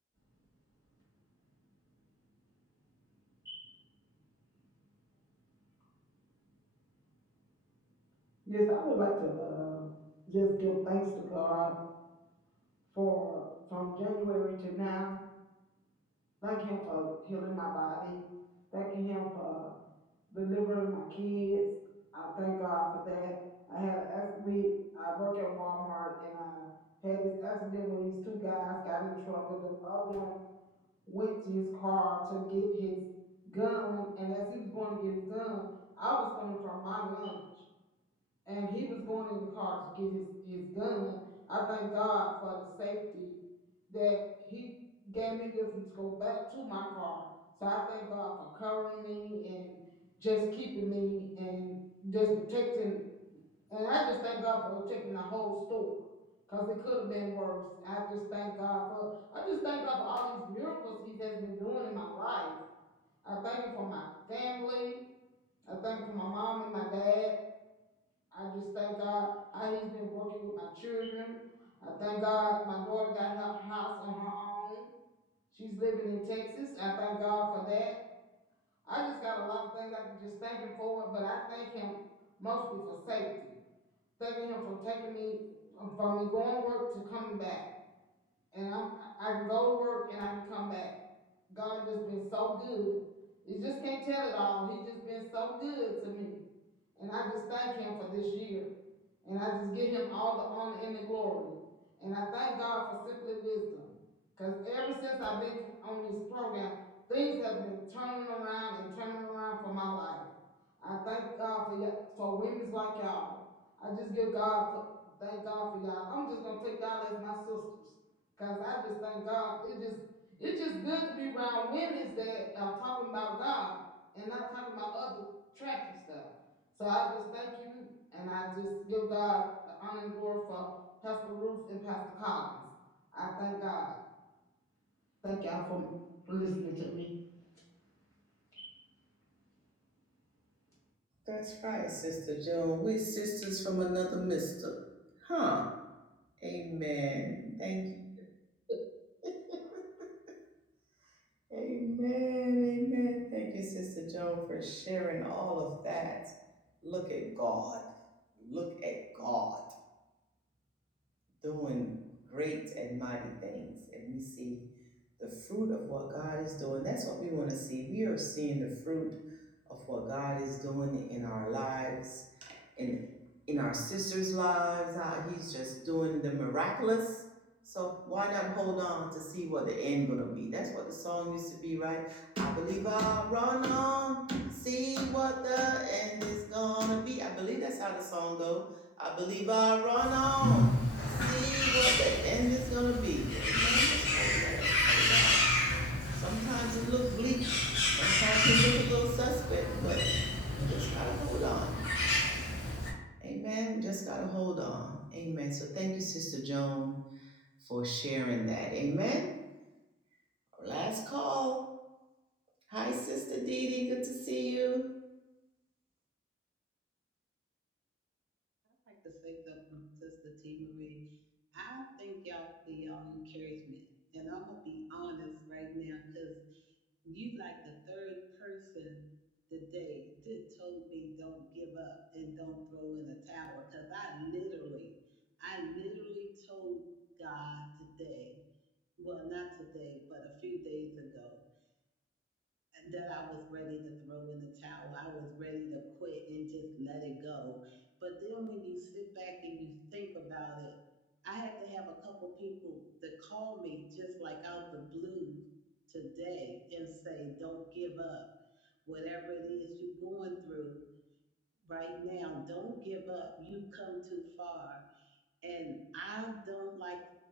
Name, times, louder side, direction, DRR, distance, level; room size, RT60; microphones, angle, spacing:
voice 1, 8.4-9.9 10.3-11.7 12.9-13.4 13.7-15.2 16.4-18.2 18.7-19.7 20.3-21.6 22.1-23.3 23.7-26.6 27.0-30.4 31.1-33.0 33.4-35.6 36.0-37.4 38.5-41.2 41.5-43.3 43.9-44.2 44.5-44.7 45.0-47.2 47.6-49.8 50.2-51.8 52.0-53.0 53.7-56.0 56.5-59.1 59.3-62.5 63.2-65.0 65.7-67.3 68.3-71.4 71.8-74.9 75.5-77.9 78.8-81.9 82.4-83.5 84.2-85.4 85.7-87.7 88.5-90.9 91.5-93.0 93.4-96.3 97.0-98.6 99.2-101.5 102.0-103.8 104.4-105.5 105.8-106.7 107.1-110.3 110.8-113.4 113.8-114.8 115.2-117.6 118.4-120.0 120.4-123.8 124.1-125.2 125.6-126.3 126.8-127.9 128.1-130.7 131.0-132.6 133.1-134.0 135.2-135.9 136.3-137.1 138.6-138.7, equal, 20° left, -9 dB, 1.4 m, -36 dB
voice 2, 141.3-144.8 145.2-145.7 146.4-148.3 148.7-148.8 149.2-150.4 151.5-156.2 156.8-157.8 158.4-159.6 161.4-162.0 162.3-164.6 165.2-169.1 169.7-173.0 173.5-177.2 177.7-188.6 189.0-190.7 191.0-195.5 196.1-197.6 197.9-200.1 200.6-201.8 203.2-207.4 207.6-209.4 210.6-211.6 212.7-214.9, right 1 dB, 30° right, -2 dB, 0.6 m, -34 dB
Bird, 190.0-202.9, left 1 dB, 90° left, 0.6 m, -30 dB
voice 3, 218.9-221.0 221.5-223.8 224.1-226.4 227.0-229.0 229.5-235.0 235.4-236.8 237.2-238.4 239.0-241.4 242.7-250.7 251.2-255.4 255.9-258.2 258.9-260.8 261.6-264.8 265.4-267.0, right 2 dB, 90° right, 3 dB, 0.4 m, -45 dB
2.8 x 2.6 x 2.4 m, 1.0 s
head